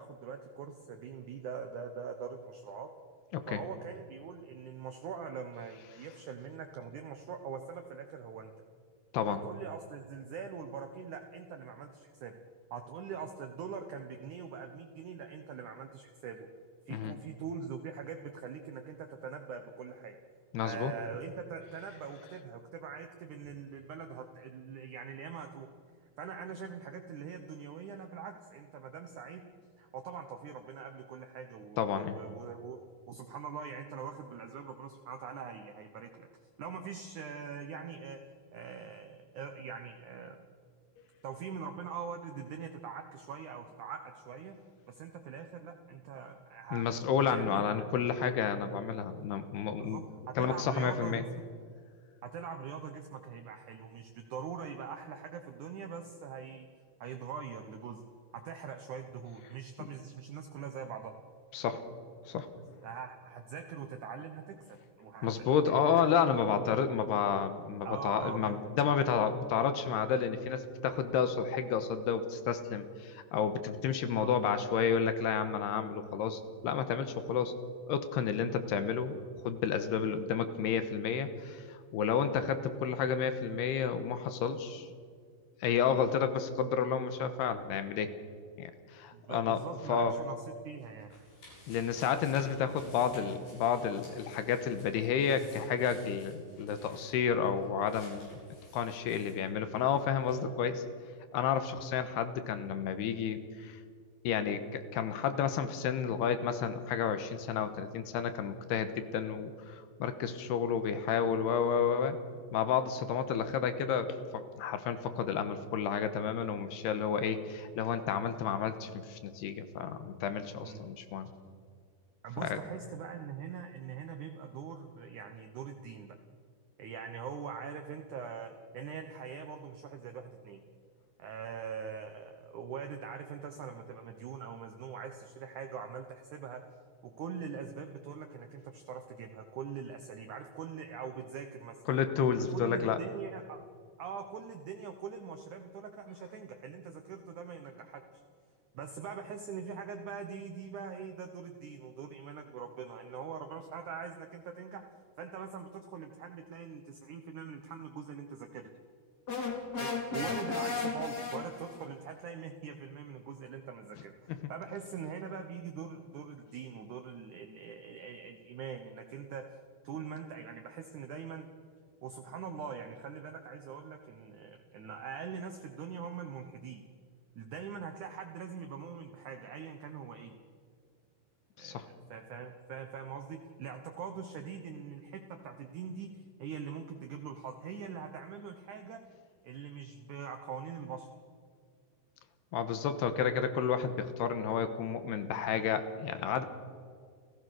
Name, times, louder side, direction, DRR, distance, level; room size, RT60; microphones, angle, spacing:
voice 1, 0.0-2.9 3.5-8.5 9.3-12.4 12.7-16.5 16.9-20.2 20.6-25.7 26.2-29.4 29.8-32.8 33.1-36.3 36.6-38.2 38.5-40.4 41.2-44.6 44.9-46.8 47.3-47.9 49.8-51.2 52.2-56.7 57.0-58.0 58.3-61.1 62.8-66.0 67.8-68.6 74.2-74.4 89.1-90.4 90.6-91.1 120.6-120.8 122.2-126.2 126.8-130.6 131.2-136.6 137.0-141.8 142.5-143.6 144.0-148.2 148.7-154.8 155.2-158.7 159.8-169.6 169.8-171.5 172.0-176.8 177.4-180.4 181.6-186.1 186.4-189.0 189.4-191.1, right 7 dB, 75° right, 6 dB, 1.8 m, -43 dB
voice 2, 20.5-20.9 31.8-32.2 46.7-50.0 50.4-51.2 61.5-61.8 62.3-62.5 65.2-77.5 77.9-84.9 85.6-88.1 88.6-89.6 89.9-90.1 91.7-98.4 98.7-100.8 101.3-103.8 104.2-112.2 112.5-121.3 122.4-122.6 141.9-143.0 164.3-164.4 181.6-181.9 192.5-196.4, left 7 dB, 70° left, 10 dB, 3.0 m, -31 dB
sound 1, 90.4-100.0 100.3-100.4, left 1 dB, 55° left, 8.9 m, -56 dB
sound 2, 159.3-161.9, left 4 dB, 25° left, 2.6 m, -35 dB
29.5 x 16.0 x 6.5 m, 2.1 s
omnidirectional pair, 5.2 m